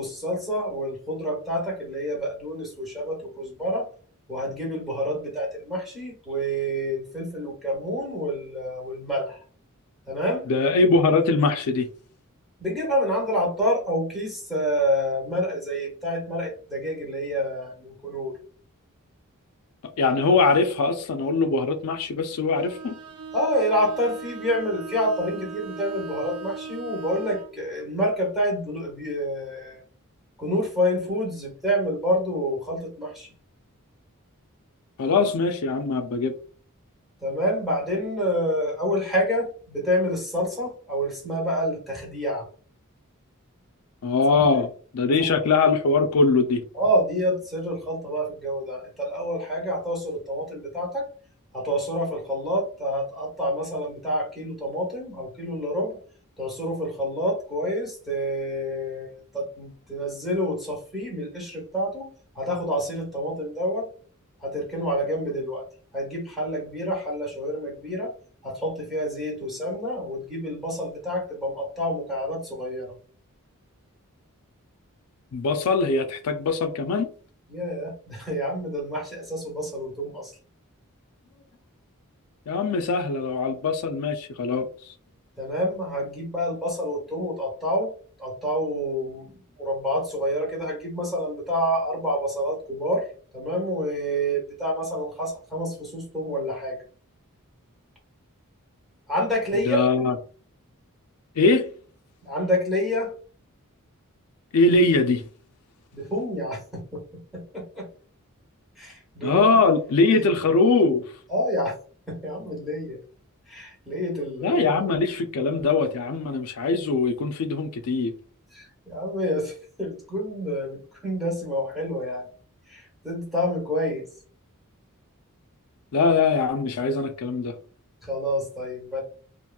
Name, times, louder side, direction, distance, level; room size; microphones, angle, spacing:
voice 1, 0.0-3.9 4.3-9.4 10.1-10.5 12.6-18.3 23.3-29.8 30.4-33.3 37.2-42.5 45.2-45.3 46.7-51.1 51.5-56.0 56.4-62.1 62.3-63.9 64.4-65.6 65.9-68.1 68.4-72.9 77.5-80.3 85.4-87.9 88.2-93.1 93.3-96.8 99.1-99.8 102.2-103.1 105.9-107.0 107.3-107.9 108.8-109.5 110.1-110.2 111.3-111.7 112.1-113.0 113.5-114.9 118.5-122.3 122.7-124.0 128.0-129.0, equal, ahead, 1.2 m, -28 dB
voice 2, 10.5-11.9 20.0-23.0 35.0-36.3 44.0-46.6 75.3-77.1 82.5-84.7 99.6-100.2 101.4-101.7 104.5-105.2 109.2-111.1 114.4-118.1 125.9-127.5, left 3 dB, 85° left, 0.4 m, -22 dB
Bowed string instrument, 22.6-27.5, right 5 dB, 80° right, 0.5 m, -38 dB
2.8 x 2.5 x 2.2 m
head